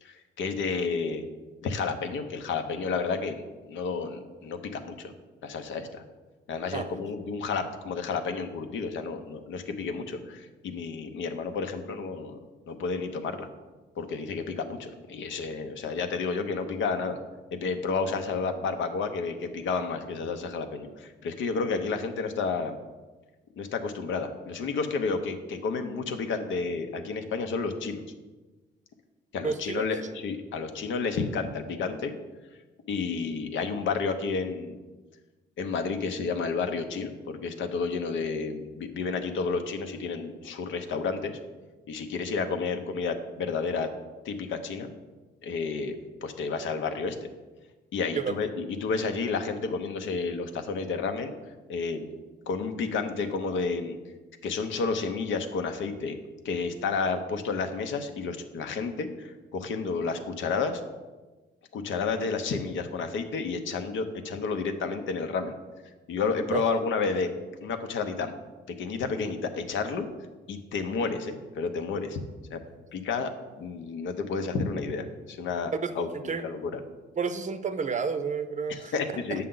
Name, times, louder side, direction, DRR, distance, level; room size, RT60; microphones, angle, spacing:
voice 1, 0.0-1.2 1.6-3.4 3.7-5.1 5.4-5.9 6.5-12.4 12.7-13.5 14.0-17.2 17.5-22.8 23.6-28.0 29.3-32.1 32.9-34.8 35.6-41.4 41.9-43.9 44.2-44.9 45.4-46.0 46.2-47.2 47.9-51.3 51.7-52.1 52.5-54.0 54.4-56.2 56.4-60.8 61.7-65.5 66.1-67.3 67.6-68.3 68.7-70.1 70.5-72.2 72.5-72.6 72.9-76.1 76.4-76.8 78.7-79.5, left 4 dB, 75° left, 7 dB, 0.8 m, -31 dB
voice 2, 29.4-29.9 48.2-48.3 66.5-66.6 75.8-76.4 77.2-78.9 79.3-79.5, right 5 dB, 40° right, 9 dB, 0.6 m, -31 dB
7.5 x 5.7 x 3.8 m, 1.2 s
cardioid pair, 90°, 20 cm